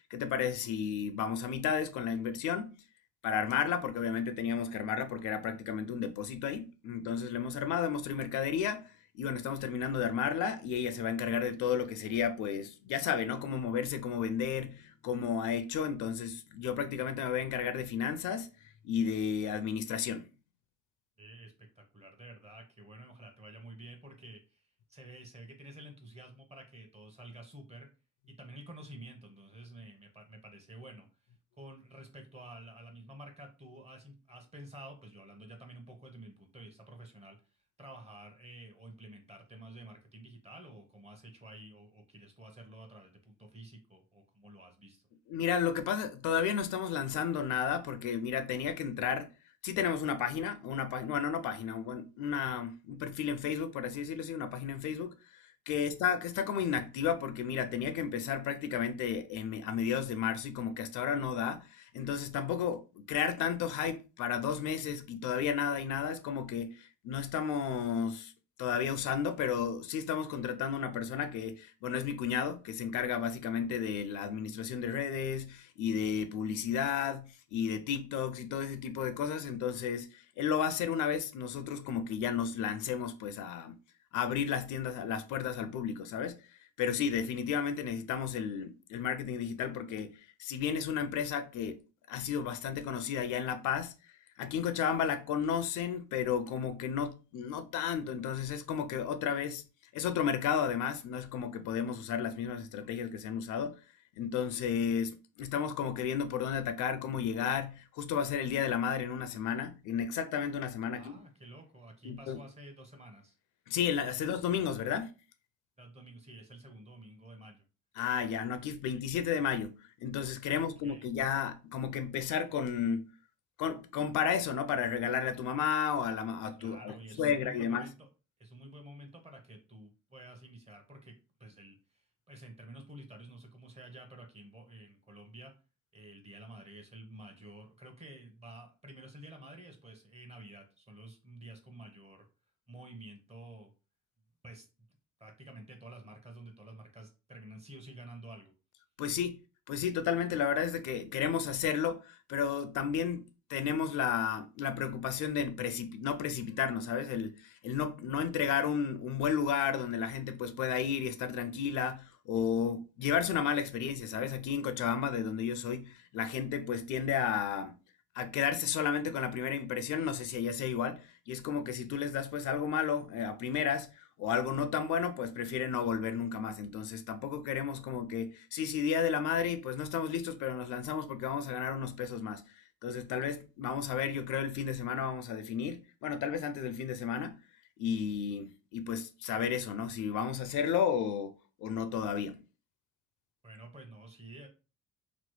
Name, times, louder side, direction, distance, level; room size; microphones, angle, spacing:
voice 1, 0.1-2.8 3.2-18.5 18.8-20.3 45.3-49.3 49.6-68.3 68.6-83.7 84.1-86.4 86.8-91.8 92.1-93.9 94.4-99.6 99.9-103.8 104.2-111.1 112.0-112.4 113.7-115.1 118.0-123.0 123.6-127.9 149.0-149.4 149.7-153.2 153.5-167.7 168.2-182.5 182.8-187.4 187.8-192.4, left 8 dB, 80° left, 0.5 m, -33 dB
voice 2, 21.2-27.9 28.3-31.1 31.6-37.4 37.8-45.0 55.7-55.9 110.9-113.3 115.8-117.7 118.8-118.9 120.5-121.1 126.6-128.1 128.4-135.6 135.9-142.2 142.7-143.7 144.4-144.7 145.2-148.5 193.4-194.5, right 1 dB, 20° right, 0.9 m, -51 dB
2.9 x 2.0 x 3.1 m
cardioid pair, 90°, 30 cm